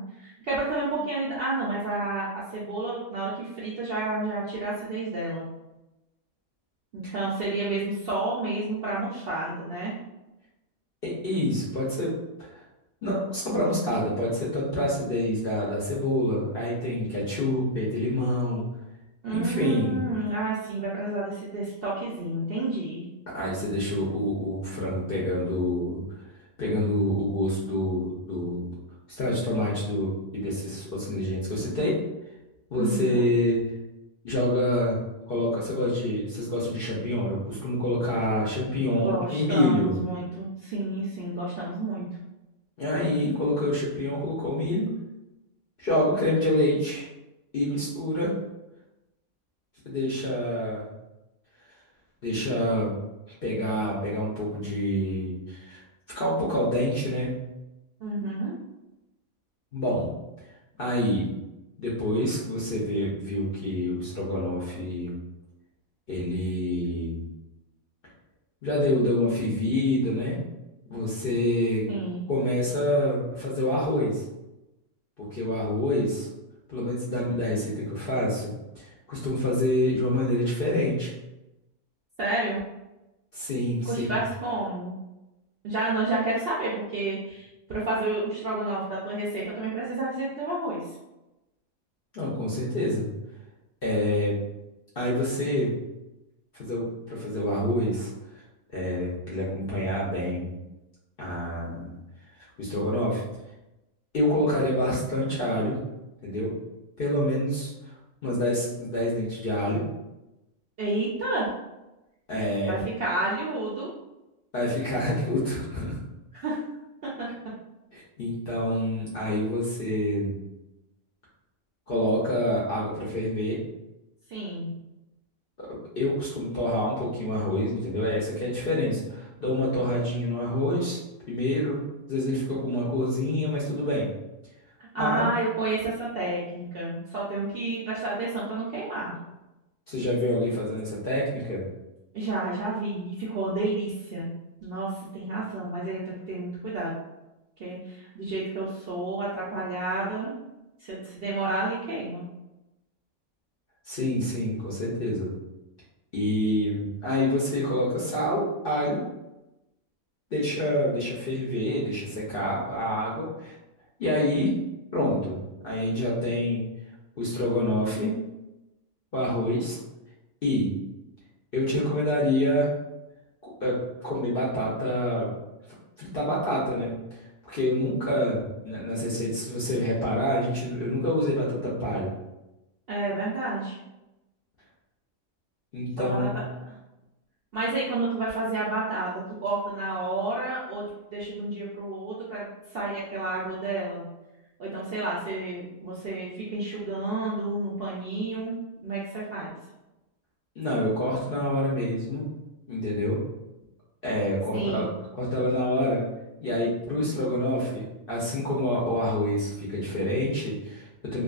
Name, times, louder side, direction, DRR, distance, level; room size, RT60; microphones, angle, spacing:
voice 1, 0.0-5.5 6.9-9.9 19.2-23.0 32.8-33.2 39.0-42.1 58.0-58.5 71.9-72.2 82.2-82.6 83.8-84.9 85.6-90.8 110.8-111.5 112.7-113.9 116.3-116.6 124.3-124.7 134.9-139.1 142.1-144.3 144.6-146.9 147.6-150.3 150.8-152.2 182.9-183.8 186.0-186.4 187.5-189.1 189.4-190.8 191.1-194.0 194.6-198.5 198.8-199.5 204.5-204.9, right 2 dB, 65° right, -6 dB, 0.6 m, -30 dB
voice 2, 11.0-12.1 12.4-12.6 13.0-18.6 19.3-20.1 23.3-26.0 26.6-28.7 29.1-32.0 32.7-33.7 34.2-35.0 35.3-40.0 42.8-44.9 45.8-47.0 47.5-48.4 49.8-50.9 52.2-52.9 53.4-55.8 56.2-57.4 59.7-60.1 60.7-61.3 61.8-65.1 66.1-67.3 68.6-70.4 70.9-71.9 72.3-74.2 75.2-76.3 76.7-81.1 83.3-84.1 92.1-93.1 93.8-94.4 95.0-95.8 96.5-98.1 98.7-100.5 101.2-101.9 102.6-103.2 104.1-105.8 106.2-106.5 107.0-107.7 108.2-109.9 112.3-112.7 114.5-116.0 117.9-120.3 121.9-123.6 125.6-131.0 131.3-134.1 135.0-135.3 139.9-141.7 153.8-155.3 156.1-159.0 160.3-163.5 164.0-164.5 164.9-166.6 167.2-168.2 169.1-169.8 170.4-170.7 171.5-172.7 173.4-175.3 176.0-176.9 177.4-182.1 185.7-186.3 200.6-202.3 202.7-203.2 204.0-204.9 205.1-206.1 206.4-211.2, left 1 dB, 55° left, -6 dB, 0.6 m, -27 dB
2.4 x 2.4 x 2.3 m, 0.95 s
omnidirectional pair, 1.5 m